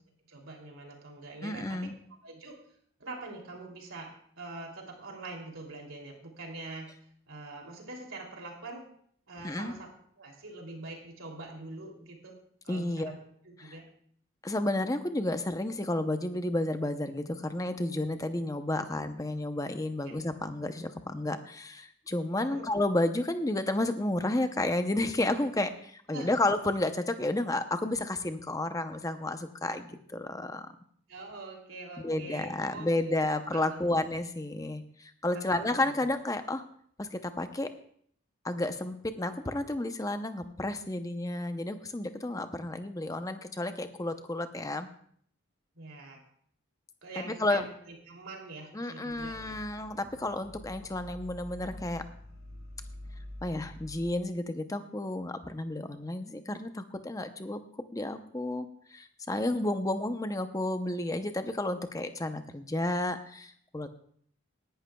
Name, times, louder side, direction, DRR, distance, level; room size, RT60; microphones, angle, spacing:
voice 1, 0.0-1.9 2.2-2.6 3.0-6.9 7.3-8.9 9.3-9.9 10.2-12.4 12.6-13.2 13.4-13.9 20.0-20.1 22.3-22.7 26.1-26.3 31.1-34.0 35.3-36.0 45.7-46.2 47.0-49.5, right 2 dB, 80° right, 0 dB, 2.9 m, -44 dB
voice 2, 1.4-1.9 9.4-9.7 12.7-13.1 13.6-13.7 14.4-30.7 32.0-36.6 37.0-37.7 38.4-44.9 47.3-47.7 48.7-52.0 53.4-57.6 57.9-63.9, left 1 dB, 15° left, 9 dB, 0.6 m, -31 dB
sound 1, 49.1-54.1, left 1 dB, 85° left, 4.5 m, -46 dB
18.5 x 11.0 x 2.3 m, 0.62 s
head